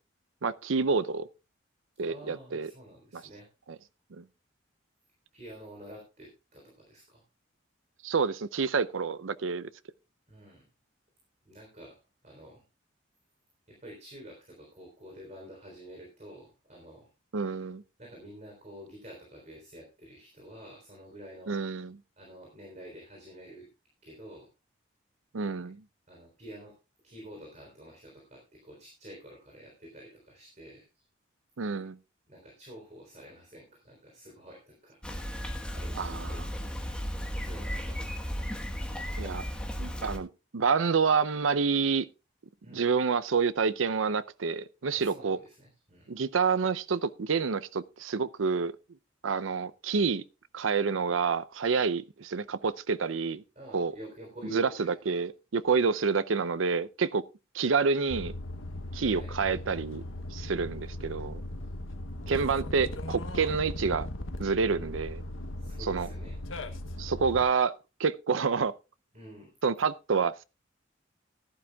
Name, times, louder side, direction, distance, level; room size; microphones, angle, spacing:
voice 1, 0.4-1.3 2.0-2.7 3.1-3.2 4.2-4.3 8.0-9.7 17.3-17.8 21.5-22.0 25.3-25.8 31.6-32.0 36.0-36.3 39.2-39.4 39.8-42.1 42.7-45.4 46.1-48.7 49.2-50.2 50.5-53.4 53.7-53.9 54.5-57.2 57.5-58.3 58.9-60.0 60.3-61.4 62.3-64.1 64.4-65.2 65.8-66.1 67.0-67.7 68.0-68.7 69.6-70.4, right 5 dB, 85° right, 0.6 m, -28 dB
voice 2, 2.1-3.5 5.3-7.2 10.3-10.6 11.5-12.0 12.2-12.6 13.7-17.1 18.0-21.6 22.2-23.7 24.0-24.5 26.1-26.7 27.0-31.0 32.3-36.7 37.4-38.3 42.6-42.8 44.9-46.1 53.6-54.9 59.1-59.3 64.5-64.9 65.6-67.1 69.1-69.5, equal, 35° right, 3.6 m, -49 dB
Bicycle, 35.0-40.2, equal, 5° left, 1.4 m, -35 dB
sound 1, 58.1-67.4, left 1 dB, 85° left, 1.1 m, -38 dB
16.5 x 11.5 x 2.3 m
head